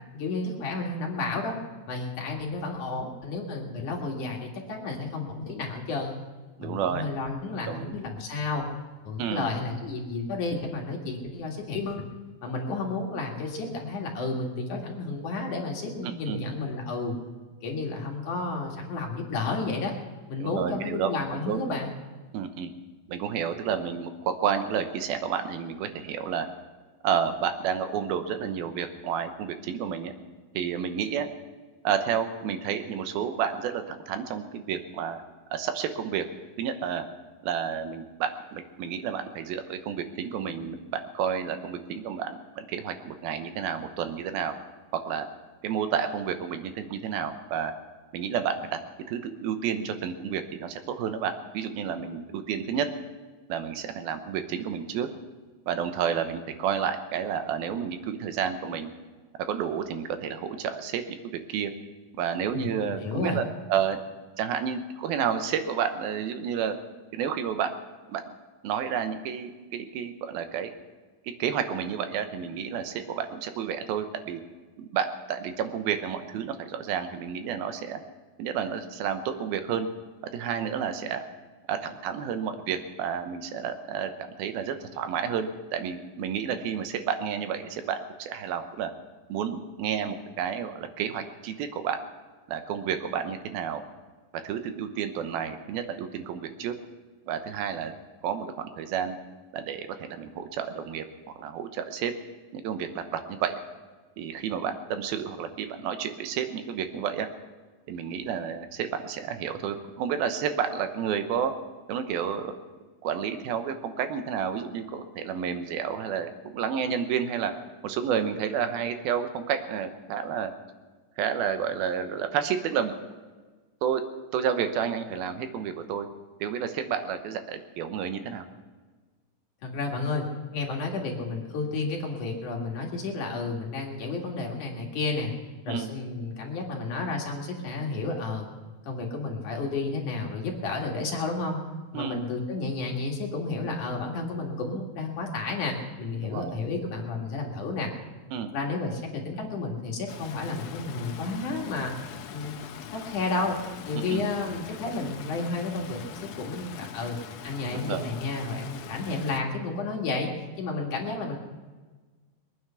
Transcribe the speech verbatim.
Kiểu như, sức khỏe mình đang đảm bảo đó, mà hiện tại thì nó vẫn ổn, nếu mà về lâu về dài thì chắc chắn là sẽ không ổn tí nào hết trơn á. Đúng Mình cũng rồi, hơi lo lắng là hổng biết đúng. làm sao, mượn cái lời Ừm. hay là cái dịp gì đó đi để mà nói chuyện để cho sếp hiểu mình. Mà mình cũng hông muốn làm cho sếp cảm thấy là, ừ, mình từ chối thẳng thừng quá để mà sếp Ừm, nhìn ừm. nhận mình là, ừ, kiểu như là, hông có sẵn lòng giúp đỡ như vậy đó, mình Đúng muốn rồi, cho cái nó điều đó công cũng bằng mọi không thứ tốt. á bạn. Ừm, ừm, mình cũng hiểu, tức là mình một qua qua những lời chia sẻ của bạn thì mình có thể hiểu là, ờ, bạn đang ôm đồm rất là nhiều việc ngoài công việc chính của mình ấy. Thì mình nghĩ á, à, theo mình thấy thì một số bạn rất là thẳng thắn trong cái việc mà, à, sắp xếp công việc. Thứ nhất là là mình bạn mình mình nghĩ là bạn phải dựa vào cái công việc chính của mình, bạn coi là công việc chính của bạn, bạn kế hoạch một ngày như thế nào, một tuần như thế nào, hoặc là cái mô tả công việc của mình như thế như thế nào. Và mình nghĩ là bạn phải đặt cái thứ tự ưu tiên cho từng công việc thì nó sẽ tốt hơn đó bạn. Ví dụ như là mình ưu tiên thứ nhất là mình sẽ phải làm công việc chính của mình trước, và đồng thời là mình phải coi lại cái là, ờ, nếu mình cái quỹ thời gian của mình, ờ, có đủ thì mình có thể là hỗ trợ sếp những cái việc kia. Và nếu như, Ừm, mình ơ, hiểu không biết rồi. là, ờ, chẳng hạn như có khi nào sếp của bạn, ờ, ví dụ như là nếu khi mà bạn bạn nói ra những cái cái cái, gọi là, cái cái kế hoạch của mình như vậy á, thì mình nghĩ là sếp của bạn cũng sẽ vui vẻ thôi. Tại vì bạn tại vì trong công việc là mọi thứ nó phải rõ ràng thì mình nghĩ là nó sẽ thứ nhất là nó sẽ làm tốt công việc hơn, và thứ hai nữa là sẽ, à, thẳng thắn hơn mọi việc và mình sẽ, ờ, cảm thấy là rất là thoải mái hơn. Tại vì mình nghĩ là khi mà sếp bạn nghe như vậy thì sếp bạn cũng sẽ hài lòng, tức là muốn nghe một cái, gọi là, kế hoạch chi tiết của bạn, là công việc của bạn như thế nào và thứ tự ưu tiên tuần này. Thứ nhất là ưu tiên công việc trước, và thứ hai là có một cái khoảng thời gian là để có thể là mình hỗ trợ đồng nghiệp hoặc là hỗ trợ sếp những cái công việc lặt vặt như vậy á. Thì khi mà bạn tâm sự hoặc là khi bạn nói chuyện với sếp những cái việc như vậy á, thì mình nghĩ là sếp bạn sẽ hiểu thôi. Không biết là sếp bạn là cái người có, giống như kiểu, quản lý theo cái phong cách như thế nào? Ví dụ như có thể là mềm dẻo hay là cũng lắng nghe nhân viên, hay là một số người mình thấy là hay theo cái phong cách, ờ, khá là khá là, gọi là, gọi là, phát xít, tức là "Tôi tôi giao việc cho anh, anh phải làm hết công việc của tôi." Thì không biết là sếp bạn là cái dạng, ờ, kiểu người như thế nào? Thật ra bạn ơi, nghe bạn nói cái việc mà mình ưu tiên cái công việc, rồi mình nói với sếp là, ừ, mình đang giải quyết vấn đề vấn đề này kia nè, rồi Ừm. s cảm giác là mình nói ra xong sếp sẽ hiểu là, ờ, công việc của mình phải ưu tiên như thế nào, rồi giúp đỡ rồi để sau, đúng hông? Mà Ừm. mình từ chối nhẹ nhàng vậy sếp cũng hiểu là, ờ, bản thân của mình cũng đang quá tải nè, mình Đúng hiểu rồi. hiểu ý của bạn rồi, mình sẽ làm thử nè. Thật Ừm. ra nếu mà xét về tính cách của mình thì sếp không phải là một cái người quá mà, ừm, khắt khe đâu, nhiều Ừm, khi ừm. á sếp thấy mình loay hoay với công việc sếp cũng là "Ừ, anh nhờ em Đúng cái rồi. việc này nha, rồi em rảnh thì em làm." Sếp cũng có nói vậy, nhưng mà mình cảm giác là mình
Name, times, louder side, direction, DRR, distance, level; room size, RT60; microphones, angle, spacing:
voice 1, 0.1-1.6 1.9-6.2 6.6-8.6 9.0-12.0 12.4-17.2 17.6-19.9 20.3-21.9 62.5-63.4 129.6-130.3 130.5-135.3 135.7-138.5 138.8-141.6 141.9-147.9 148.5-151.9 152.3-152.6 152.9-153.6 153.9-157.2 157.4-160.3 160.6-161.4, left 3 dB, 60° left, 0 dB, 3.3 m, -31 dB
voice 2, 6.6-7.0 7.7-7.9 9.2-9.5 16.0-16.4 20.4-21.6 22.3-22.7 23.1-26.5 27.0-30.1 30.5-31.3 31.8-35.2 35.5-36.3 36.6-37.1 37.4-44.5 44.9-45.3 45.6-47.7 48.1-48.8 49.1-52.9 53.5-55.1 55.7-58.9 59.5-61.2 61.5-61.7 62.1-64.0 64.4-66.8 67.1-67.7 68.1-68.2 68.6-70.7 71.4-74.4 74.8-78.0 78.4-79.9 80.3-81.2 81.7-84.1 84.4-88.9 89.3-92.0 92.5-93.8 94.4-96.7 97.3-97.9 98.2-99.2 99.5-101.1 101.4-102.1 102.5-103.6 104.2-107.3 107.9-111.5 111.9-112.5 113.0-117.5 117.8-120.5 121.2-122.9 123.8-124.0 124.3-126.1 126.4-128.5 135.7-135.9 141.9-142.2 146.2-146.6 148.3-148.5 154.0-154.3 157.7-158.1, right 8 dB, 80° right, 8 dB, 2.8 m, -30 dB
Stream, 150.1-159.4, left 9 dB, 80° left, 2.6 m, -42 dB
22.5 x 9.5 x 5.7 m, 1.3 s
omnidirectional pair, 4.2 m